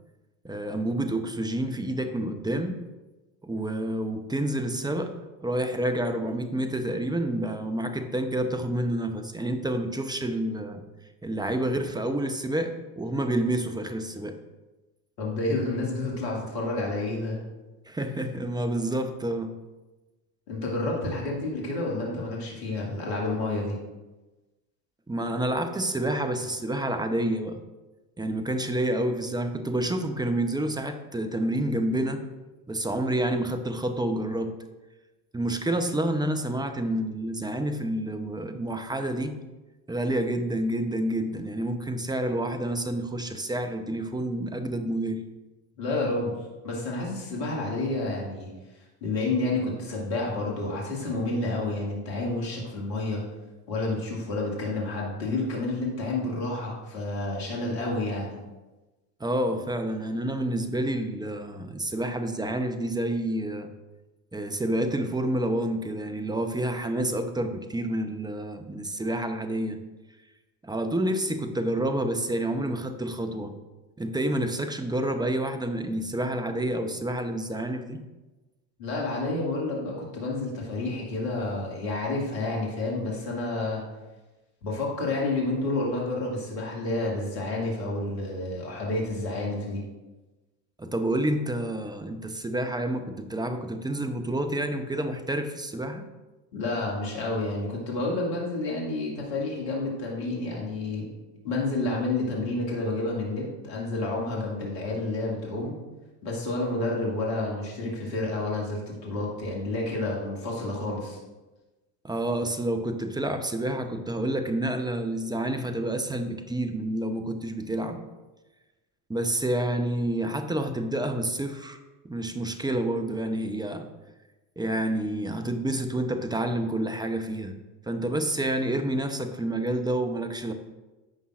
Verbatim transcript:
آه، أنبوبة أكسجين في إيدك من قدام، و- وبتنزل السبق رايح راجع أربعمية متر تقريبا، بقى ومعاك التانك كده بتاخد منه نفس. يعني انت ما بتشوفش ال- اللعيبة غير في أول السباق، وهما بيلمسوا في آخر السباق. طب ده ايه ده؟ الناس بتطلع تتفرج على ايه ده؟ ما بالظبط آه. انت جربت الحاجات دي قبل كده ولا انت مالكش فيها الالعاب المايه دي؟ ما أنا لعبت السباحة، بس السباحة العادية بقى. يعني ما كانش ليا قوي في السباحة، كنت بشوفهم كانوا بينزلوا ساعات تمرين جنبنا، بس عمري يعني ما خدت الخطوة وجربت. المشكلة أصلها إن أنا سمعت إن الزعانف الموحدة دي غالية جدا جدا جدا. يعني ممكن سعر الواحدة مثلا يخش في سعر التليفون أجدد موديل. لا يا راجل، بس انا حاسس السباحه العاديه يعني، بما اني يعني كنت سباح برضو، حاسسها ممله قوي. يعني انت عايم وشك في الميه، ولا بتشوف ولا بتكلم حد، غير كمان اللي انت عايم بالراحه فشلل قوي يعني. اه فعلا. يعني أنا بالنسبة لي ال- السباحة بالزعانف دي زي آه، سباقات الفورمولا واحد كده، يعني اللي هو فيها حماس أكتر بكتير من ال- من السباحة العادية. على طول نفسي كنت أجربها، بس يعني عمري ما خدت الخطوة. أنت إيه، ما نفسكش تجرب أي واحدة من يعني السباحة العادية أو السباحة اللي بالزعانف دي؟ لا العاديه بقول لك بقى، كنت بنزل تفاريحي كده، يعرفها يعني فاهم. بس انا بفكر يعني اليومين دول والله اجرب السباحه اللي هي بالزعانف او ال- احاديه الزعانف دي. طب قول لي انت، انت السباحة ايام ما كنت بتلعبها كنت بتنزل بطولات يعني وكده، محترف في السباحة؟ لا مش قوي يعني، كنت بقول لك بنزل يعني تفاريحي جنب التمرين يعني. بنزل اعمل لي تمرينه كده بجيبها من النت، انزل اعومها جنب العيال اللي هي بتعوم. بس ولا مدرب ولا مشترك في فرقة ولا نزلت بطولات يعني، لا كده منفصلة خالص. اه، اصل لو كنت بتلعب سباحة كنت هقول لك النقلة للزعانف هتبقى اسهل بكتير من لو ما كنتش بتلعب. بس يعني حتى لو هتبدأها من الصفر مش مشكلة برضه. يعني هي يعني هتتبسط وانت بتتعلم كل حاجة فيها. فانت بس يعني ارمي نفسك في المجال ده وملكش دعوة.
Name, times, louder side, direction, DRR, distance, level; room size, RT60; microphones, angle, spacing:
voice 1, 0.4-2.8 3.4-5.1 5.4-10.8 11.2-14.4 17.9-19.5 25.1-27.6 28.2-32.2 32.7-34.5 35.3-39.4 39.9-45.2 59.2-63.7 64.3-69.8 70.6-73.5 74.0-78.0 90.8-96.1 112.0-118.0 119.1-121.8 122.0-123.9 124.6-127.5 127.9-130.5, right 1 dB, 10° right, 7 dB, 0.8 m, -29 dB
voice 2, 15.2-17.4 20.5-23.8 45.8-46.3 46.6-48.5 49.0-53.2 53.7-58.4 78.8-83.8 84.6-89.8 96.5-101.1 101.4-105.7 106.2-111.2, left 2 dB, 85° left, -3 dB, 2.4 m, -29 dB
14.5 x 5.5 x 2.5 m, 1.1 s
hypercardioid pair, 70°, 48 cm